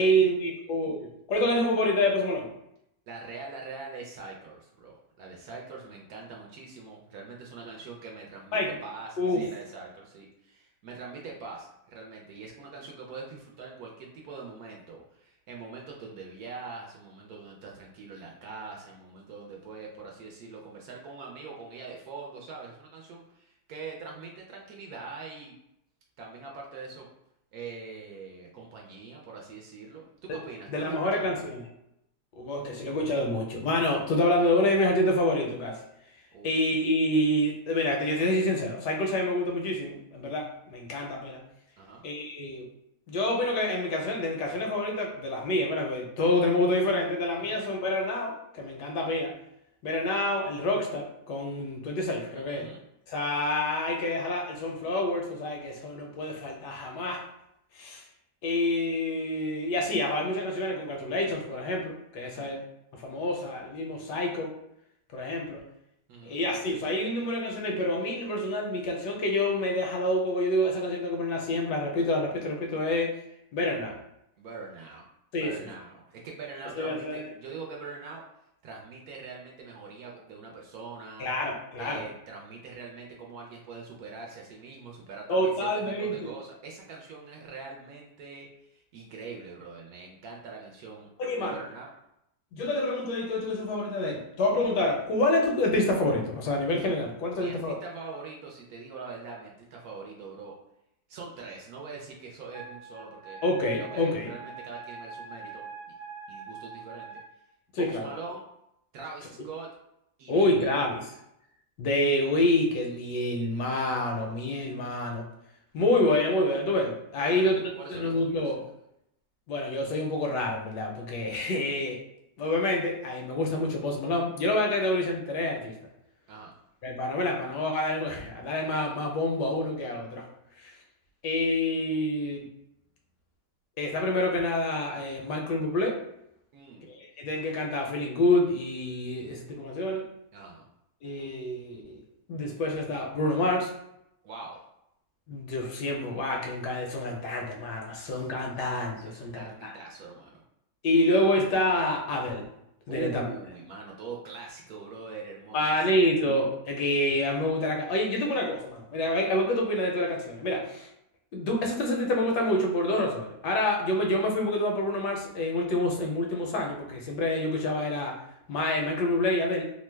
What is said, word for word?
Y como... ¿Cuál es tu canción favorita de Post Malone? La real, la real es Cypress, bro. La de Cypress me encanta muchísimo. Realmente es una canción que me transmite Ay, paz. Uf. Sí, la de Cypress, sí. Me transmite paz, realmente. Y es una canción que puedes disfrutar en cualquier tipo de momento. En momentos donde viajas, en momentos donde estás tranquilo en la casa, en momentos donde puedes, por así decirlo, conversar con un amigo, con ella de fondo, ¿sabes? Es una canción que transmite tranquilidad y también, aparte de eso, eh, compañía, por así decirlo. ¿Tú qué opinas? De, de las mejores canciones. Hugo, que sí lo he escuchado mucho. Mano, tú estás hablando de uno de mis artistas favoritos, casi. Uh. Y, y, de verdad, yo te soy sincero, Cypress a mí me gusta muchísimo, en verdad, me encanta, ¿verdad? Uh-huh. Y yo opino que en mi canción, de mis canciones favoritas, de las mías, bueno, que todos tenemos gustos diferentes, de las mías son Better Now, que me encanta pena, Better Now, el Rockstar, con veintiséis, creo que es. Uh-huh. O sea, hay que dejar el Sunflowers, o sea, que eso no puede faltar jamás. Y, y así, hay muchas canciones, Congratulations, por ejemplo, que esa es la famosa, el mismo Psycho, por ejemplo. Uh-huh. Y así, o sea, hay un número de canciones, pero a mí, en personal, mi canción que yo me deja loco, porque yo digo, esa canción tengo que ponerla siempre, la repito, la repito, la repito, es Better Now. Better Now. Sí, Better sí. Now. Es que Better Now, transmite, yo digo que Better Now transmite realmente mejoría de una persona. Claro, claro. Eh, transmite realmente cómo alguien puede superarse a sí mismo, superar todo tipo de cosas. Esa canción es realmente increíble, brother. Me encanta la canción. Oye, Better Now. Yo te pregunto de tu canción favorita de él. Te voy a preguntar, ¿cuál es tu artista favorito? O sea, a nivel general, ¿cuál es tu artista favorito? Mi artista favorito, si te digo la verdad, mi artista favorito, bro, son tres. No voy a decir que eso es un solo, porque okay, okay. realmente cada quien merece un mérito y, y gustos diferentes. Sí, Post claro. Malone, Travis Scott y... Uy, Travis. The Weeknd, mi hermano, mi hermano. Muy bueno, muy bueno. ¿Tú ves? Ahí no te gusto. Bueno, yo soy un poco raro, ¿verdad? Porque... Obviamente, a mí me gusta mucho Post Malone. Yo lo voy a categorizar en tres artistas. Ajá. Para, para no darle, darle más, más bombo a uno que a otro. Y está primero que nada eh, Michael Bublé, mm. que es el que canta Feeling Good y ese tipo de canciones. Ajá. Y después está Bruno Mars. Wow. Yo siempre, wow, que son cantantes, mano. Son cantantes, son cantantes, hermano. Y luego está Adele, directamente. Mi mano, todo clásico, brother, hermoso. Manito, es que a mí me gusta la canción. Oye, yo tengo una cosa, mano. Mira, a ver qué tú opinas de toda la canción. Mira, tú, esos tres artistas me gustan mucho por dos razones. Ahora, yo me, yo me fui un poquito más por Bruno Mars en últimos, en últimos años, porque siempre yo escuchaba era Michael Bublé y Adele.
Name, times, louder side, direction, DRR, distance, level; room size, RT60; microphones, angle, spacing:
voice 1, 0.0-2.5 8.5-8.8 9.2-9.4 30.7-31.6 32.4-35.8 36.4-41.4 42.0-42.7 43.1-49.3 49.8-52.7 53.1-57.2 57.7-58.0 58.4-62.6 62.9-64.5 65.1-65.7 66.2-73.2 73.5-74.0 75.3-75.5 76.8-77.2 81.2-82.0 85.3-86.3 91.2-91.6 92.5-97.7 103.4-104.3 107.7-108.1 110.3-111.0 111.8-115.2 115.7-117.6 117.9-118.6 119.5-122.0 122.4-125.7 126.8-130.3 130.6-130.7 131.2-132.5 133.8-136.0 136.9-140.1 141.0-142.0 142.3-143.7 145.3-149.7 150.8-152.4 152.9-153.2 155.5-160.9 161.3-168.2 168.5-169.7, left 1 dB, 75° left, 1 dB, 1.2 m, -27 dB
voice 2, 3.1-25.5 26.2-27.1 27.5-31.4 36.3-36.5 41.8-42.0 47.4-47.6 52.3-52.8 62.2-62.6 66.1-66.4 74.4-75.1 75.3-78.2 78.6-81.3 81.8-85.5 85.9-91.9 97.4-100.5 101.1-103.4 103.8-105.6 106.3-107.2 107.8-108.4 108.9-109.7 110.2-110.7 117.2-118.5 126.3-126.5 136.5-136.9 140.3-140.7 144.2-144.7 147.9-148.2 149.0-150.4 152.9-156.0, right 4 dB, 70° right, -1 dB, 0.9 m, -43 dB
Wind instrument woodwind instrument, 102.5-107.3, right 5 dB, 45° right, 0.6 m, -43 dB
3.0 x 2.1 x 3.2 m, 0.80 s
omnidirectional pair, 1.9 m